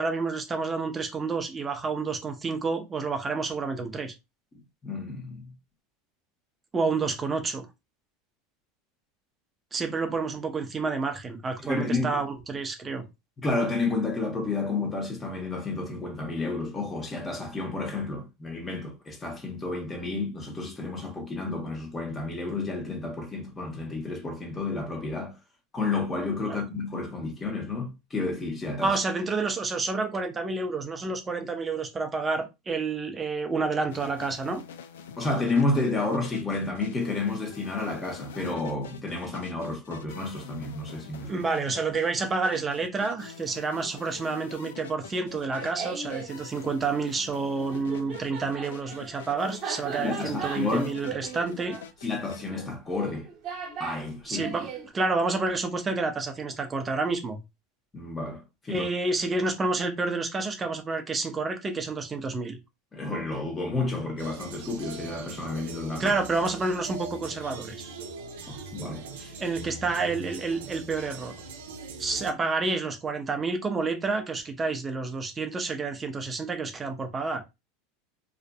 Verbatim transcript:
ahora mismo le estamos dando un tres coma dos y baja a un dos coma cinco, pues lo bajaremos seguramente a un tres. Mm. O a un dos coma ocho. Siempre lo ponemos un poco encima de margen. Actualmente está a un tres, creo. Claro, ten en cuenta que la propiedad como tal se está vendiendo a ciento cincuenta mil euros. Ojo, si a tasación, por ejemplo, me lo invento, está a ciento veinte mil, nosotros estaremos apoquinando con esos cuarenta mil euros ya el treinta por ciento, bueno, el treinta y tres por ciento de la propiedad. Con lo cual yo creo claro. que hay mejores condiciones, ¿no? Quiero decir, si a tasación... Ah, o sea, dentro de los... O sea, sobran cuarenta mil euros, no son los cuarenta mil euros para pagar el, eh, un adelanto a la casa, ¿no? O sea, tenemos de, de ahorros sí cuarenta mil que queremos destinar a la casa, pero tenemos también ahorros propios nuestros también, no sé si... Vale, o sea, lo que vais a pagar es la letra, que será más aproximadamente un veinte por ciento de la casa, o sea, de ciento cincuenta mil son treinta mil euros vais a pagar, se va a quedar en ciento veinte mil el restante. Y la tasación está acorde. Ay, sí, va, claro, vamos a poner el supuesto de que la tasación está corta ahora mismo. Vale. Eh, si quieres nos ponemos en el peor de los casos, que vamos a poner que es incorrecta y que son doscientos mil. Eh, lo dudo mucho porque bastante estúpido sería la persona vendiendo la... Claro, pero vamos a ponernos un poco conservadores. Vale. En el que está el, el, el, el peor error. Apagaríais los cuarenta mil como letra, que os quitáis de los doscientos, se quedan ciento sesenta que os quedan por pagar.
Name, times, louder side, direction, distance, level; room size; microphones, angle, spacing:
voice 1, 0.0-4.1 6.7-7.7 9.7-13.0 26.5-26.6 28.8-34.6 41.2-51.8 54.3-57.4 58.7-62.6 66.0-67.8 69.4-71.3 72.0-77.4, right 3 dB, 20° right, 0.6 m, -29 dB
voice 2, 4.8-5.5 11.6-12.2 13.4-25.3 25.7-29.0 35.2-41.3 50.0-50.9 52.0-53.3 53.8-54.5 57.9-58.9 62.9-66.2 68.5-69.3, left 3 dB, 20° left, 1.0 m, -31 dB
sound 1, 33.9-52.5, left 8 dB, 85° left, 0.4 m, -45 dB
Laughter, 45.3-46.3 47.6-54.9, right 6 dB, 50° right, 1.0 m, -38 dB
sound 2, 64.2-72.3, right 3 dB, 80° right, 0.6 m, -41 dB
2.6 x 2.4 x 2.2 m
hypercardioid pair, 100°, 0 cm